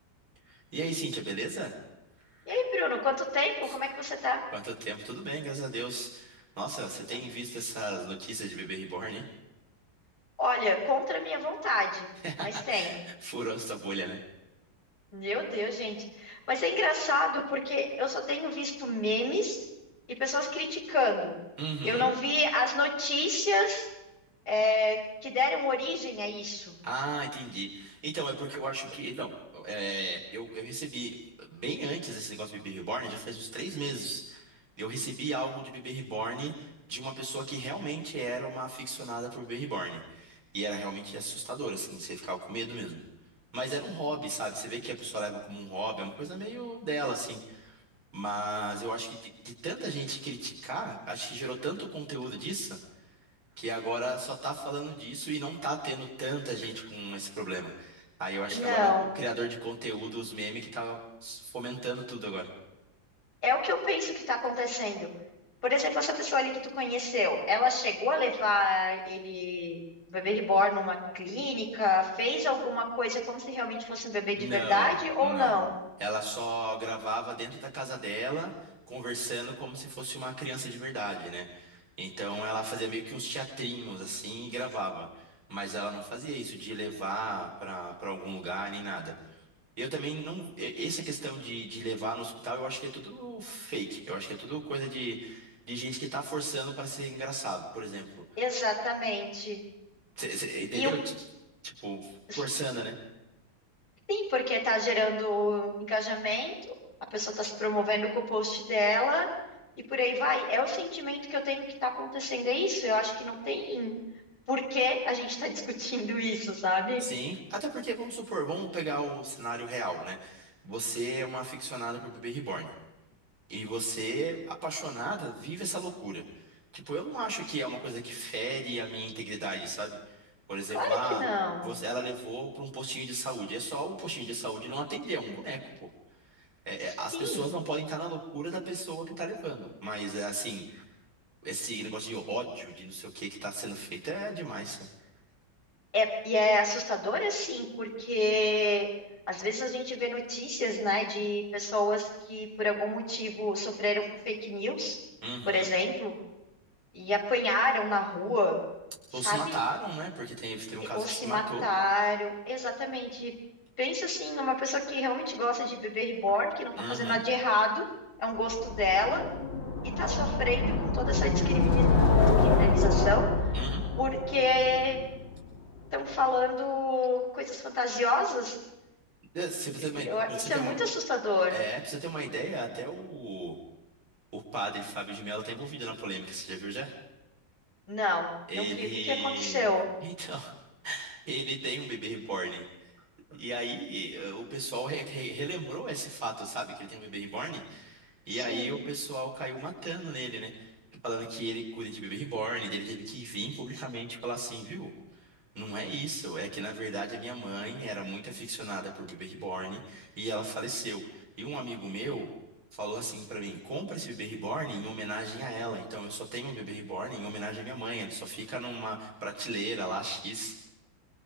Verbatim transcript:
E aí, Cíntia, beleza? E aí, Bruno, quanto tempo? Como é que você tá? Quanto tempo? Tudo bem, graças a Deus. Nossa, você tem visto essas notícias de bebê reborn, hein? Olha, contra a minha vontade, mas tenho. Furou essa bolha, né? Meu Deus, gente. Mas é engraçado porque eu só tenho visto memes e pessoas criticando. Eu não Uhum. vi as notícias, é, que deram origem a isso. Ah, entendi. Então, é porque eu acho que. Não, é, eu, eu recebi bem antes desse negócio de bebê reborn, já faz uns três meses. Eu recebi algo de bebê reborn de uma pessoa que realmente era uma aficionada por bebê reborn. E era realmente assustador, assim, você ficava com medo mesmo. Mas era um hobby, sabe? Você vê que a pessoa leva como um hobby, é uma coisa meio dela, assim. Mas eu acho que de, de tanta gente criticar, acho que gerou tanto conteúdo disso, que agora só tá falando disso e não tá tendo tanta gente com esse problema. Aí eu acho que agora o Não. criador de conteúdo, os memes, que tá fomentando tudo agora. É o que eu penso que está acontecendo. Por exemplo, essa pessoa ali que tu conheceu, ela chegou a levar ele, o bebê reborn, numa clínica, fez alguma coisa como se realmente fosse um bebê de Não, verdade ou não. não? Ela só gravava dentro da casa dela, conversando como se fosse uma criança de verdade, né? Então ela fazia meio que uns teatrinhos assim e gravava. Mas ela não fazia isso de levar pra para algum lugar nem nada. Eu também não. e- Essa questão de, de levar no hospital, eu acho que é tudo fake. Eu acho que é tudo coisa de, de gente que tá forçando para ser engraçado, por exemplo. Exatamente. Cê- cê E o entendeu? Ti- Tipo, forçando, né? sim, porque está gerando engajamento, a pessoa está se promovendo com o post dela e por aí vai. É o sentimento que eu tenho que está acontecendo, é isso? Eu acho que não tem por que a gente está discutindo isso, sabe? Sim, até porque vamos supor, vamos pegar o cenário real, né? Você é uma aficionada por bebê reborn. E você, apaixonada, vive essa loucura. Tipo, eu não acho que é uma coisa que fere a minha integridade, sabe? Por exemplo, Claro que ah, não. você, ela levou para um postinho de saúde. É só o postinho de saúde não atender, é um boneco, pô. É, é, as pessoas não Sim. podem estar na loucura da pessoa que está levando. Mas, é assim, esse negócio de ódio, de não sei o que que está sendo feito é demais, sabe? É, e é assustador assim, porque às vezes a gente vê notícias, né, de pessoas que por algum motivo sofreram fake news, por Uhum. exemplo, e apanharam na rua, Ou se sabe? mataram, né? Porque tem, teve um Ou caso que se se matou. mataram. Exatamente. Pensa assim, numa pessoa que realmente gosta de bebê reborn, que não tá fazendo nada de Uhum. errado, é um gosto dela, e tá sofrendo com toda essa descriminalização, Uhum. porque estão falando coisas fantasiosas. É, se você, Eu- pra você Isso é ter muito uma, assustador. é, pra você ter uma ideia, até o, o padre Fábio de Mello tá envolvido na polêmica, você já viu já? Não, não vi. O que que Ele. aconteceu? Então, ele tem um bebê reborn. E aí eh, o pessoal re- re- relembrou esse fato, sabe? Que ele tem um bebê reborn. E aí o Sim. pessoal caiu matando nele, né? Falando que ele cuida de bebê reborn, ele teve que vir publicamente e falar assim, viu? Não é isso, é que na verdade a minha mãe era muito aficionada por bebê reborn e ela faleceu. E um amigo meu falou assim pra mim, compra esse bebê reborn em homenagem a ela. Então eu só tenho um bebê reborn em homenagem à minha mãe, ele só fica numa prateleira lá, X.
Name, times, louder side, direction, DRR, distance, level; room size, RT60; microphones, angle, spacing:
voice 1, 0.5-1.8 2.5-2.6 3.6-3.8 4.5-9.2 12.2-14.2 21.6-22.1 26.8-31.2 31.5-43.0 43.5-47.8 48.1-52.8 53.6-62.5 74.4-75.5 76.0-89.4 89.8-98.1 98.3-98.4 100.2-101.2 101.6-103.0 117.0-122.7 123.5-131.2 131.6-135.6 136.4-140.8 141.4-144.9 155.2-155.7 159.1-161.6 166.8-167.2 173.5-173.8 179.3-180.8 181.5-183.6 184.3-187.0 188.5-189.7 190.0-190.5 190.8-192.9 193.3-200.7 201.0-205.3 205.6-212.3 212.8-220.6, right 2 dB, 90° right, -1 dB, 6.1 m, -36 dB
voice 2, 2.5-4.4 10.4-12.1 12.4-13.0 15.1-19.6 20.2-21.3 21.8-23.9 24.5-26.8 58.5-59.1 63.4-65.1 65.6-75.7 98.4-99.6 100.7-100.9 102.3-102.4 104.1-106.5 107.1-109.3 109.9-114.0 114.5-117.0 130.7-131.7 137.1-137.4 145.9-148.9 149.3-155.0 155.5-156.2 156.9-158.6 159.2-159.6 160.9-163.3 163.8-167.9 168.2-169.3 170.0-171.9 172.4-173.5 174.0-175.0 175.9-178.6 179.9-181.5 187.9-189.9 198.3-198.7, left 2 dB, 85° left, -1 dB, 6.9 m, -29 dB
sound 1, 168.5-175.6, left 4 dB, 70° left, 3.1 m, -26 dB
30.0 x 25.0 x 4.0 m, 0.92 s
omnidirectional pair, 2.2 m